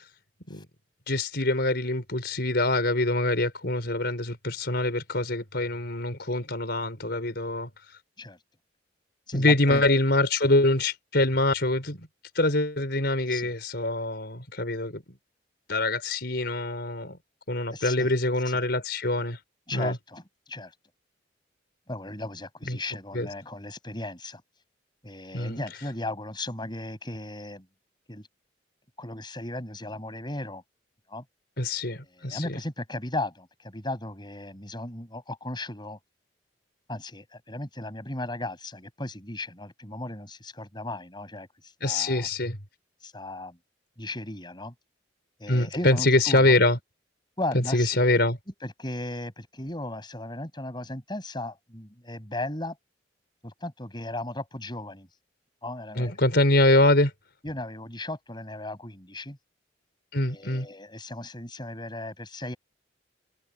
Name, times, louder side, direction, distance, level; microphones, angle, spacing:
voice 1, 1.1-7.7 9.3-12.0 12.4-15.0 15.7-17.2 17.5-19.4 19.7-20.0 22.7-22.8 23.1-23.3 25.3-25.6 31.6-32.4 41.8-42.6 45.5-46.8 47.5-48.4 56.0-57.1 60.1-60.7, left 2 dB, 60° left, 5.3 m, -24 dB
voice 2, 9.3-9.8 13.3-13.5 17.7-18.2 18.5-18.6 19.7-20.7 21.9-24.4 25.0-27.7 28.1-28.3 29.0-30.6 31.1-31.2 32.1-36.0 36.9-42.3 43.0-43.6 44.0-44.7 45.4-46.5 47.4-47.9 48.6-52.8 53.4-55.1 55.6-56.1 57.4-59.4 60.2-62.6, left 2 dB, 25° left, 6.3 m, -36 dB
head